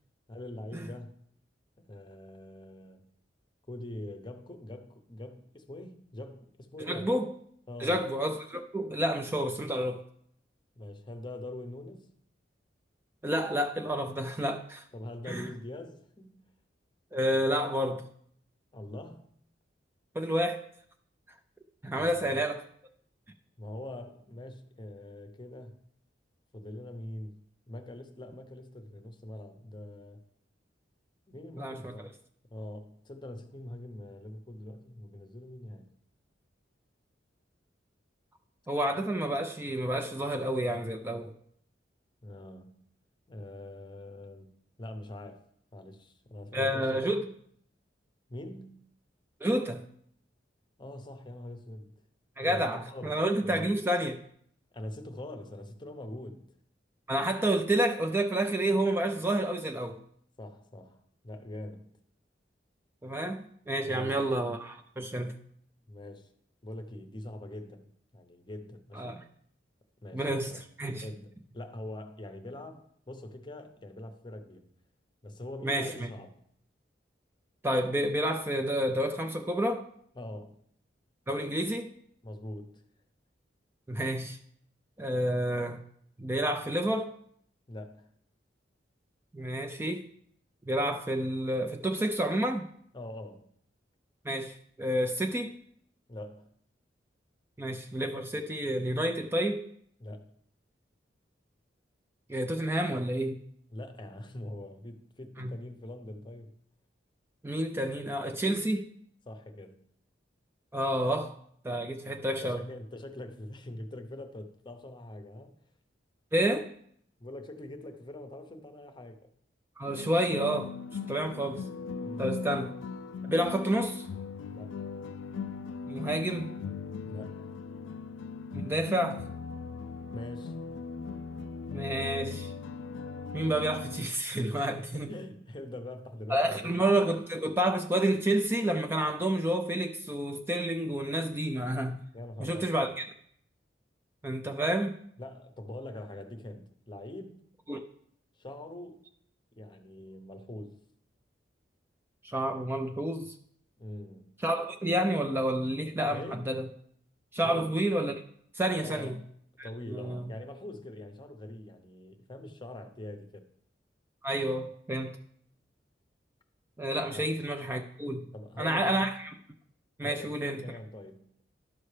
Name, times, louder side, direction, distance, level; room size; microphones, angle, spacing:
voice 1, 0.3-1.2 1.8-3.1 3.7-7.1 7.7-8.0 10.8-12.1 14.9-16.4 18.7-19.3 22.0-22.4 23.6-25.8 26.5-27.4 27.7-30.2 31.3-32.1 32.5-35.9 42.2-42.8 43.3-45.4 45.7-47.0 48.3-48.8 50.8-52.0 52.4-53.8 54.7-56.5 60.4-61.9 63.9-64.2 65.9-66.3 66.6-69.2 70.0-70.6 71.0-74.7 75.2-76.3 80.2-80.6 82.2-82.8 87.7-88.1 92.9-93.5 96.1-96.5 100.0-100.3 103.7-106.5 109.3-109.8 112.4-115.5 117.2-119.3 122.0-122.4 124.5-124.8 127.0-127.5 130.1-130.6 134.5-136.8 142.1-142.9 145.2-147.4 148.4-149.0 149.6-150.8 153.8-154.3 156.1-156.5 157.4-157.7 158.8-159.3 159.6-163.4 167.1-167.3 168.3-169.1 170.0-171.3, left 1 dB, 25° left, 0.7 m, -43 dB
voice 2, 6.8-7.3 7.8-10.0 13.2-14.9 15.3-15.5 17.1-18.1 20.2-20.6 21.8-22.6 31.6-32.0 38.7-41.3 46.5-47.3 49.4-49.8 52.4-54.2 57.1-60.0 63.0-63.4 63.7-65.3 69.0-69.2 70.1-70.5 70.8-71.0 75.6-76.1 77.6-79.9 81.3-81.9 83.9-84.4 85.0-85.8 86.2-87.1 89.3-90.1 90.7-92.7 94.2-95.6 97.6-99.6 102.3-103.4 105.4-105.5 107.4-108.9 110.7-111.3 111.6-112.6 116.3-116.7 119.8-120.7 121.1-121.7 122.2-122.7 123.3-124.1 125.9-126.5 128.5-129.2 131.7-132.5 133.3-135.1 136.3-142.0 142.4-143.1 144.2-144.9 147.7-147.8 152.2-153.3 154.4-156.7 157.3-158.2 158.5-159.2 159.6-160.3 164.2-165.1 166.8-168.3 168.6-169.3 170.0-170.6, right 1 dB, 10° right, 0.4 m, -29 dB
sound 1, 119.9-134.0, left 5 dB, 80° left, 0.3 m, -39 dB
12.0 x 5.5 x 3.3 m
head